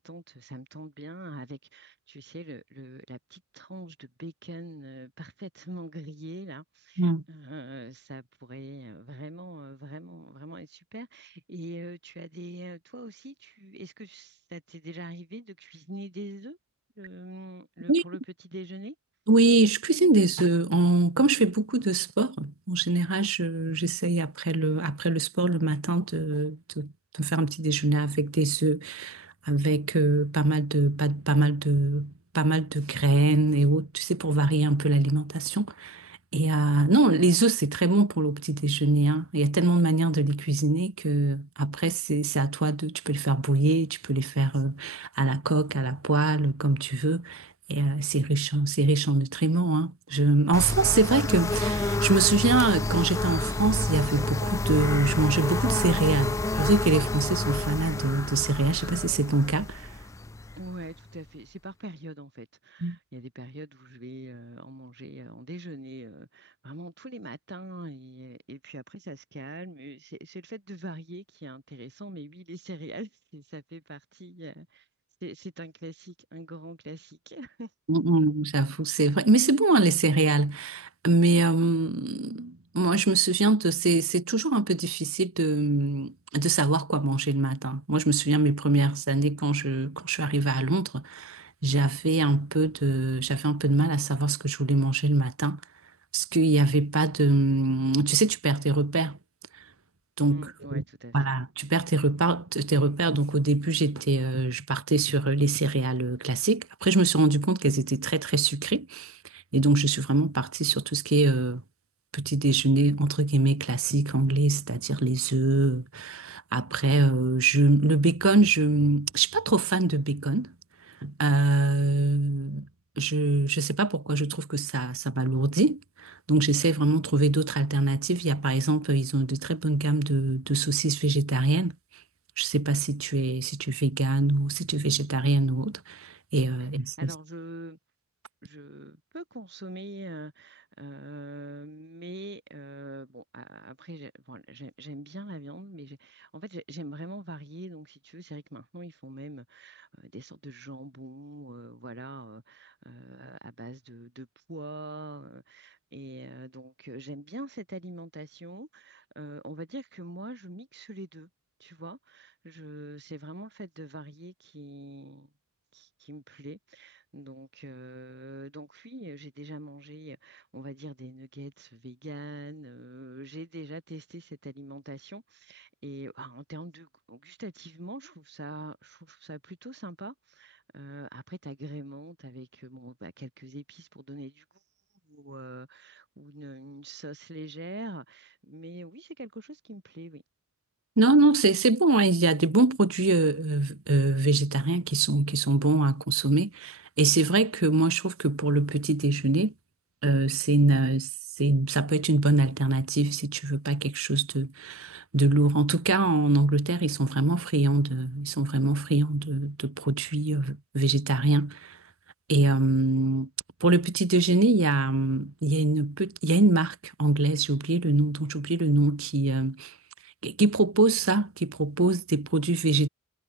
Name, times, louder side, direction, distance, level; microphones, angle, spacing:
voice 1, 0.0-16.6 17.0-19.0 60.6-74.9 75.2-77.7 100.3-101.4 136.6-136.7 137.0-137.8 138.4-161.3 161.6-165.3 165.7-184.4 185.1-190.2, right 1 dB, 50° right, 5.7 m, -43 dB
voice 2, 19.3-59.9 62.8-63.0 77.9-95.6 96.1-99.2 100.2-100.8 101.1-109.1 109.5-111.6 112.1-120.5 121.0-122.7 123.0-131.7 132.4-137.1 191.0-199.5 200.0-201.1 201.4-211.8 212.3-213.3 213.6-219.7 220.2-222.9, right 3 dB, 70° right, 1.4 m, -24 dB
sound 1, 50.5-61.1, left 2 dB, 15° left, 0.3 m, -29 dB
head